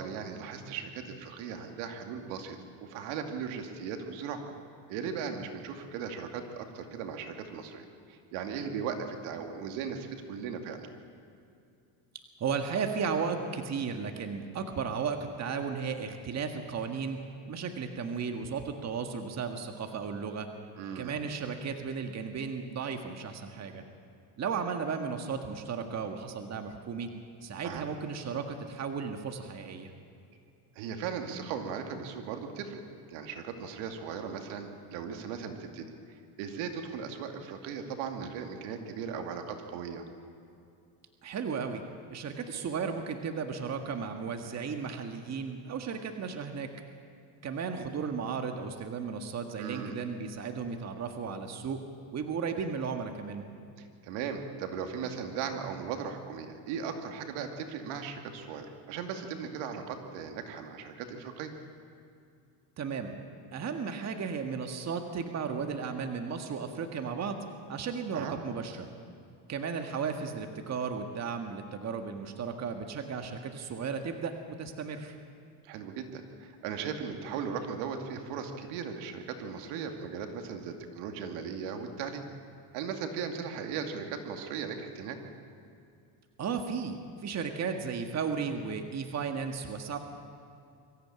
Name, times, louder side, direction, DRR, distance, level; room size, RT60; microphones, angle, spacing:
voice 1, 0.0-4.4 4.9-10.9 20.8-21.1 27.6-27.9 30.8-32.8 33.1-35.9 36.4-40.0 49.6-50.0 53.8-61.5 68.1-68.4 75.6-82.3 82.7-85.2, right 6 dB, 75° right, 5 dB, 2.5 m, -38 dB
voice 2, 12.4-17.2 17.5-20.5 21.0-23.8 24.4-27.1 27.4-29.9 41.2-41.8 42.1-46.7 47.4-51.8 52.1-53.4 62.8-63.2 63.5-68.9 69.5-75.2 86.4-90.0, right 6 dB, 35° right, 5 dB, 1.7 m, -35 dB
23.5 x 14.5 x 8.8 m, 2.6 s
cardioid pair, 120°, 47 cm